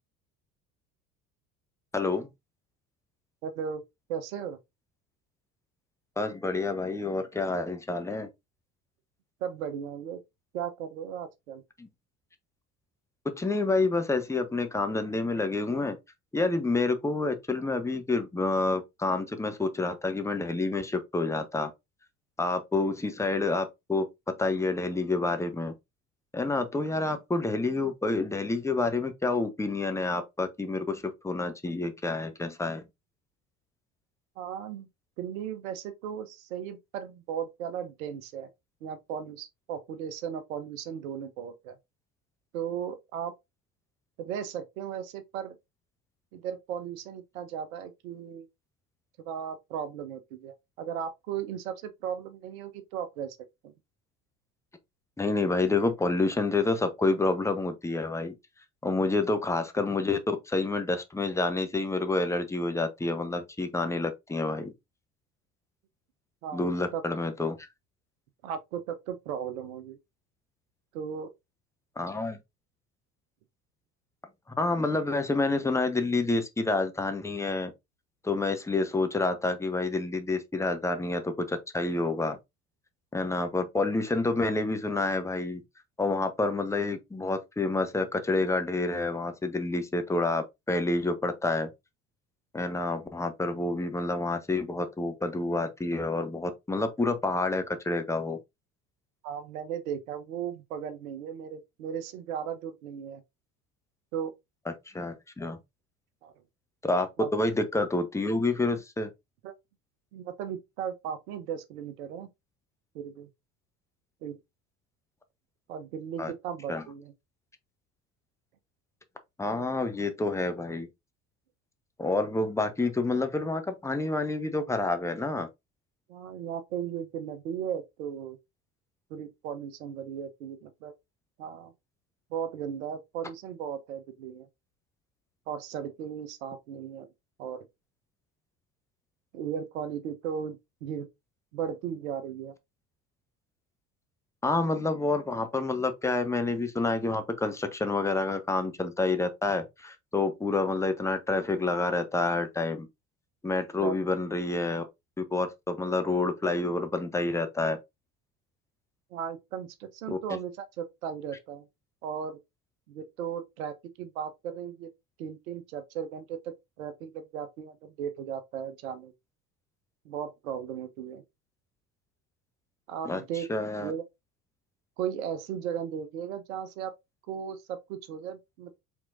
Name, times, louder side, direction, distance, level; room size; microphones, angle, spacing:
voice 1, 1.9-2.3 6.2-8.3 11.8-11.9 13.4-16.0 16.3-21.7 22.4-24.0 24.4-25.7 26.3-32.9 55.2-58.3 58.8-64.7 66.5-67.7 72.0-72.4 74.5-77.7 78.2-82.4 83.1-85.6 86.0-91.7 92.5-98.4 104.9-105.6 106.8-109.1 116.2-116.3 116.7-116.8 119.4-120.9 122.0-125.5 144.4-152.9 153.4-154.8 155.3-157.8 160.1-160.2 173.1-173.2 173.5-173.9, left 3 dB, 5° left, 0.8 m, -28 dB
voice 2, 3.4-3.8 4.1-4.6 9.4-10.2 10.5-11.6 34.4-34.9 35.2-38.5 38.8-41.8 42.5-43.3 44.2-45.6 46.3-48.5 49.2-53.4 53.6-53.7 66.4-67.0 68.4-70.0 70.9-71.3 99.2-103.2 104.1-104.3 106.2-106.3 107.2-107.3 109.4-109.5 110.1-112.3 112.9-113.3 114.2-114.4 115.7-117.1 126.1-128.4 129.1-130.9 131.4-131.7 132.3-134.5 135.5-137.1 137.4-137.7 139.3-141.1 141.5-142.5 153.8-153.9 159.1-161.7 162.0-162.4 162.9-164.9 165.2-166.4 166.8-169.1 170.0-171.2 172.9-173.5 173.8-174.0 175.0-176.9 177.3-178.8, right 8 dB, 60° right, 0.9 m, -36 dB
4.6 x 3.7 x 2.6 m
figure-of-eight pair, 60°, 46 cm